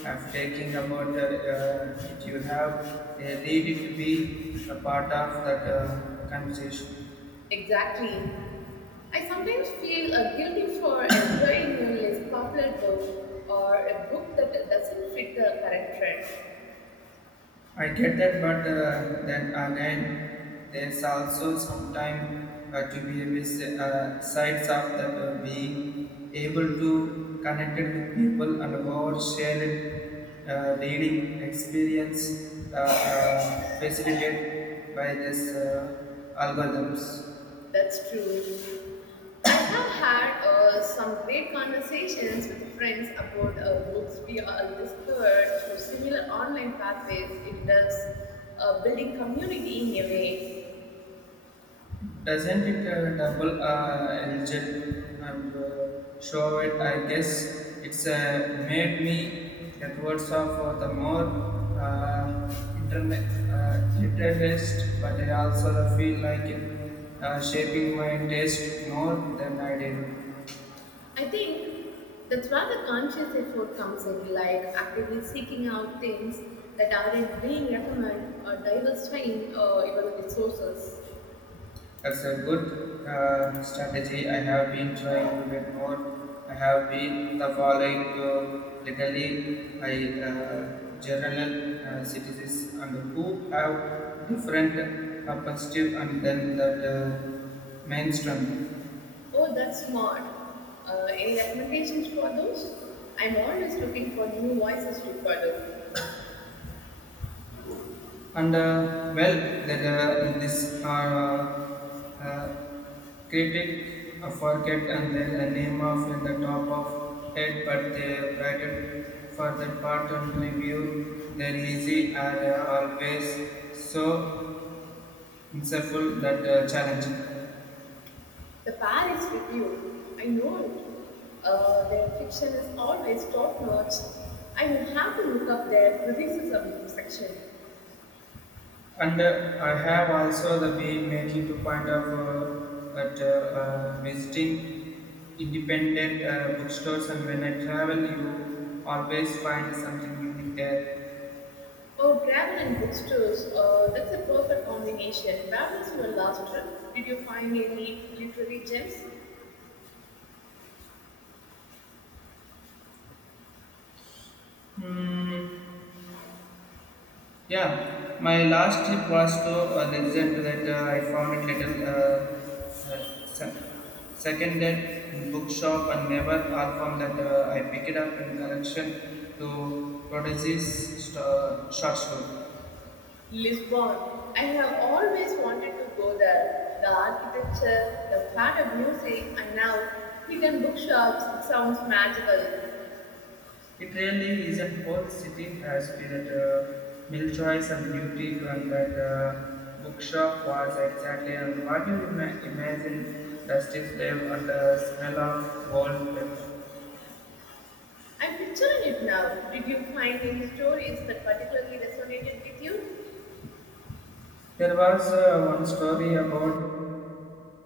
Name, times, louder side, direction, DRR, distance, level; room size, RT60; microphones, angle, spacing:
voice 1, 0.0-2.8 3.2-4.3 4.7-6.0 6.3-6.8 11.1-11.4 17.8-20.1 20.7-22.3 22.7-25.9 26.3-27.1 27.4-29.8 30.4-32.3 32.7-33.5 33.8-34.5 34.9-35.9 36.3-37.2 39.4-39.7 52.0-54.7 55.2-55.9 56.2-57.4 57.8-59.3 59.8-61.3 61.7-62.3 62.8-63.2 63.5-66.7 67.2-70.1 70.5-70.6 82.0-82.7 83.0-86.0 86.5-88.5 88.8-89.4 89.8-93.8 94.3-94.9 95.3-97.2 97.8-98.5 105.9-106.2 108.3-111.5 112.2-112.5 113.3-113.7 114.2-116.9 117.3-118.8 119.4-120.9 121.3-123.3 123.8-124.3 125.5-127.2 139.0-142.5 142.9-144.6 145.4-148.5 148.8-150.8 164.8-165.5 167.5-167.9 168.2-172.3 172.8-173.1 173.4-173.6 174.2-179.0 179.4-179.8 180.1-182.3 193.8-196.7 197.1-199.4 199.8-203.1 203.4-206.5 214.6-216.6, equal, 5° left, 0 dB, 1.4 m, -28 dB
voice 2, 7.5-8.3 9.1-13.1 13.5-16.2 32.9-34.3 37.7-38.4 39.5-42.5 42.8-44.7 45.1-47.9 48.6-50.4 71.2-71.7 72.3-76.3 76.8-80.7 85.1-85.4 87.8-88.0 99.3-100.2 100.9-102.6 103.2-105.6 107.6-107.9 120.3-120.4 126.1-126.2 128.7-129.8 130.2-130.7 131.4-134.0 134.6-136.7 137.2-137.3 152.0-156.7 156.9-158.9 170.0-170.1 172.9-173.3 183.3-184.0 184.3-186.5 186.8-189.9 190.3-191.2 191.5-192.5 208.2-212.3 212.6-212.9, left 3 dB, 75° left, 6 dB, 1.1 m, -27 dB
sound 1, 60.3-66.0, right 1 dB, 35° right, 0.6 m, -28 dB
25.0 x 15.5 x 2.2 m, 2.9 s
head